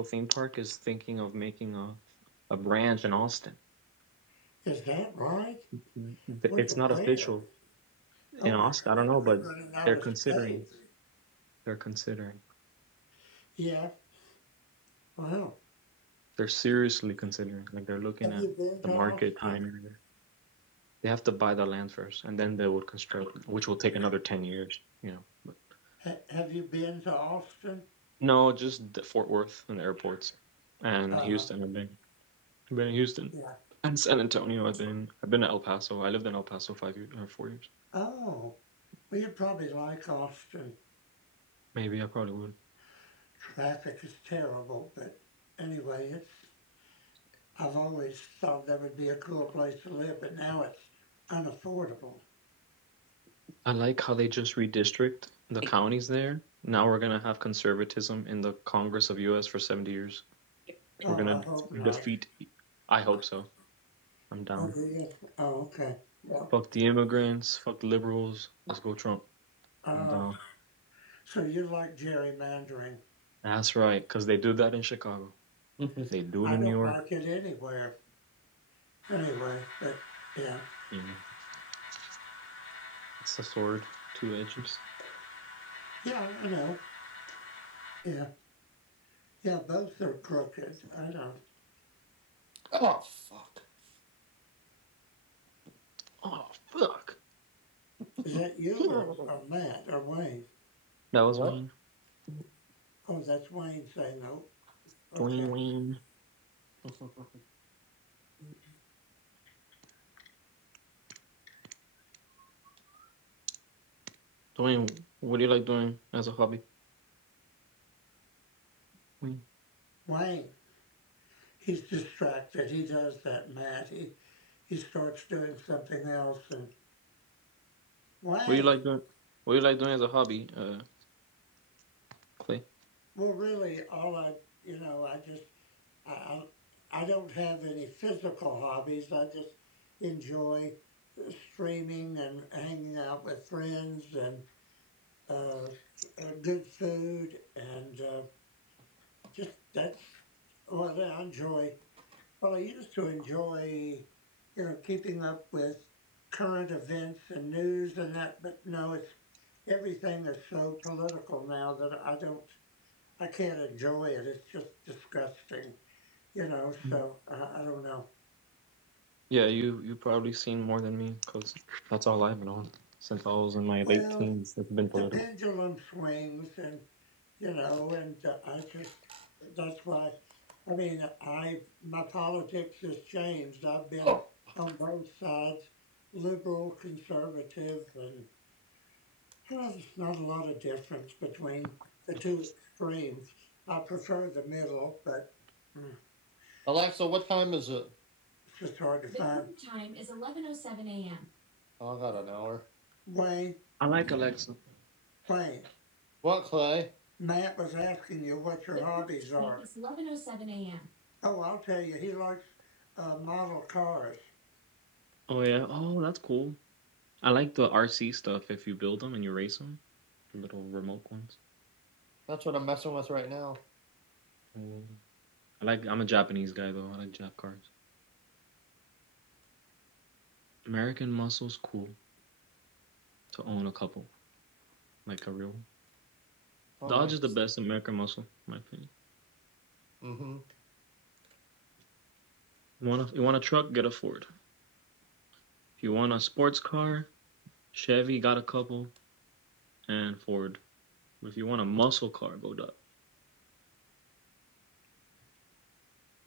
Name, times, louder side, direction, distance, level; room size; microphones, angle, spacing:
voice 1, 0.0-2.0 2.5-3.5 6.0-7.4 8.3-9.5 9.9-10.6 11.7-12.4 16.4-18.4 18.8-19.9 21.0-25.5 28.2-30.3 30.8-31.9 32.7-33.3 33.8-37.6 41.7-42.5 53.6-55.1 55.5-60.2 61.1-61.4 61.7-62.2 62.9-63.5 64.3-64.7 66.5-69.2 69.9-70.3 73.4-75.3 76.1-76.9 80.9-81.2 82.0-82.1 83.3-83.9 84.2-84.8 96.2-97.0 98.8-99.3 101.1-101.7 105.2-106.0 114.6-116.6 119.2-119.4 128.5-129.0 129.5-130.8 132.5-132.6 166.8-167.0 169.3-172.7 173.0-175.1 203.8-204.6 215.3-216.6 217.2-219.8 220.3-221.3 224.5-224.9 225.6-227.6 230.7-231.9 233.4-234.0 235.1-235.6 236.9-238.2 238.5-238.9 242.8-244.3 245.8-247.1 247.7-248.9 249.9-250.6 251.2-252.7, right 5 dB, 60° right, 0.5 m, -30 dB
voice 2, 4.6-5.6 6.5-6.6 6.9-7.4 8.4-8.7 9.0-10.0 10.3-10.6 13.2-13.9 14.2-14.3 15.2-15.5 18.2-19.6 26.0-27.8 31.1-31.4 33.3-33.5 37.9-38.5 39.1-40.7 42.8-43.1 43.4-45.1 45.6-46.4 47.5-50.9 51.3-52.2 61.0-62.0 64.6-65.1 65.4-65.9 66.2-66.5 69.8-70.5 71.0-73.0 76.4-77.9 79.1-80.0 80.3-80.6 85.7-86.8 88.0-88.3 89.4-91.3 98.2-100.4 103.0-104.4 105.1-105.5 108.7-108.8 120.1-120.5 121.6-124.3 124.7-126.7 128.2-128.7 133.1-134.4 134.6-135.4 136.0-136.4 136.9-139.4 140.0-140.7 141.2-144.4 145.3-145.8 146.2-148.2 149.3-150.2 150.7-151.7 152.4-154.0 154.6-155.7 156.3-159.1 159.7-162.4 163.2-165.7 166.3-168.0 173.8-174.3 174.9-176.8 177.4-178.9 179.4-180.1 180.7-184.1 184.6-185.6 186.1-188.2 189.4-191.7 192.1-192.5 192.8-193.2 193.7-195.2 195.7-196.0 196.4-196.7 198.5-199.5 203.1-203.5 205.3-205.6 207.2-209.6 211.2-212.5 213.0-214.3, left 1 dB, 80° left, 1.8 m, -34 dB
voice 3, 75.8-76.1 92.7-93.5 101.3-101.5 102.3-102.4 107.0-107.1 108.4-108.5 179.1-179.3 184.0-184.2 196.7-197.9 199.1-199.2 199.7-201.3 201.8-202.6 206.2-206.9 209.0-209.1 209.4-210.9 222.3-223.6 236.8-237.1 240.0-240.4, right 3 dB, 25° right, 0.9 m, -33 dB
sound 1, 79.0-88.0, left 3 dB, 60° left, 2.5 m, -46 dB
12.0 x 4.2 x 3.1 m
head